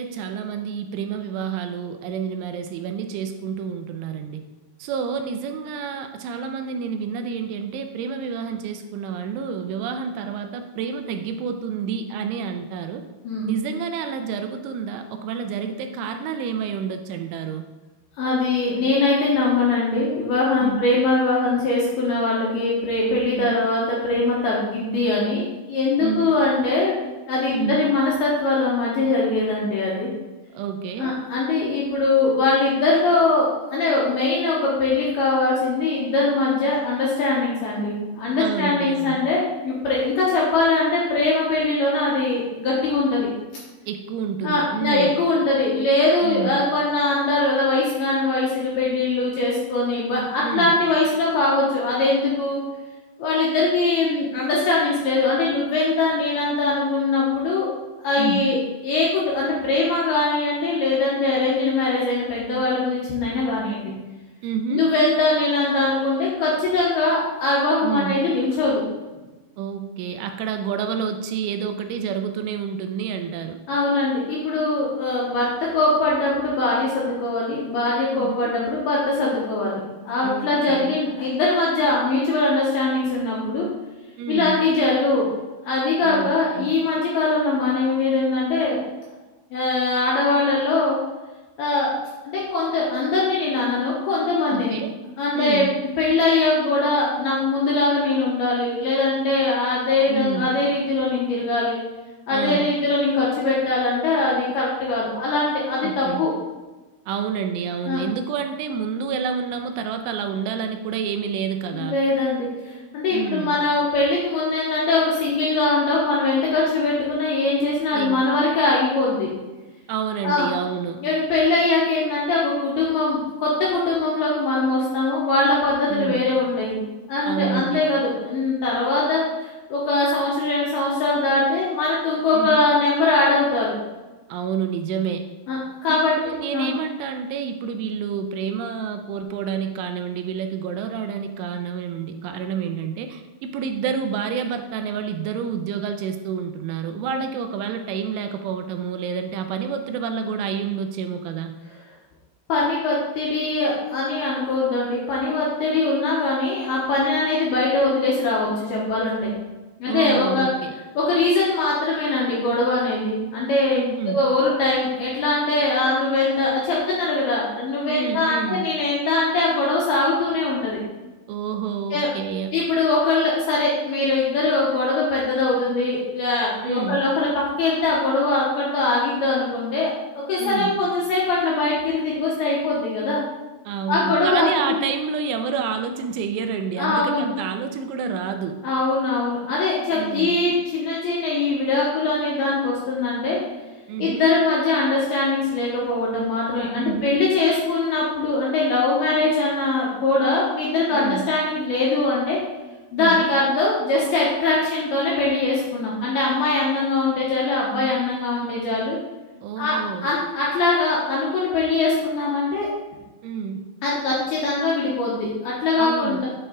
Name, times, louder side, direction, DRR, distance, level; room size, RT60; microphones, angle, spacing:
voice 1, 0.0-4.4 4.8-13.1 13.5-17.7 20.6-21.0 23.4-23.7 26.0-26.4 27.5-27.9 30.5-31.2 38.4-39.2 43.9-45.2 46.2-46.6 50.4-50.8 58.2-58.6 64.4-64.8 67.8-68.2 69.6-73.6 78.1-78.5 80.2-81.0 84.2-84.6 86.0-86.7 94.5-94.9 95.4-95.7 100.1-100.5 102.3-102.7 105.8-106.3 107.1-112.0 113.1-113.6 117.9-118.2 119.9-121.0 125.9-126.3 127.3-127.8 132.3-132.7 134.3-135.3 135.9-151.5 159.9-160.7 163.7-164.2 167.9-168.7 171.3-172.5 176.6-177.0 180.4-180.8 183.7-188.6 189.9-190.4 193.9-194.3 196.8-197.2 200.9-201.3 203.0-203.3 209.4-210.1 213.2-213.7 215.8-216.3, right 7 dB, 85° right, 6 dB, 2.9 m, -28 dB
voice 2, 18.2-27.0 27.3-30.1 31.0-43.3 44.4-52.6 53.2-57.7 58.0-58.6 58.8-63.9 64.7-68.8 73.7-83.7 84.3-85.3 85.6-88.8 89.5-91.0 91.6-91.9 92.2-94.8 95.2-95.7 96.0-101.8 102.3-106.3 107.9-108.0 111.7-119.3 120.2-120.5 121.0-126.8 127.1-133.7 135.5-136.1 136.5-136.7 147.1-147.2 152.5-159.3 159.8-160.5 161.0-163.8 164.1-170.8 171.9-172.1 172.5-183.2 183.9-184.8 186.8-187.3 188.6-193.4 194.0-202.4 202.9-209.0 209.6-212.7 213.8-216.3, left 3 dB, 75° left, -5 dB, 2.4 m, -22 dB
9.0 x 4.2 x 3.8 m, 1.2 s
omnidirectional pair, 5.6 m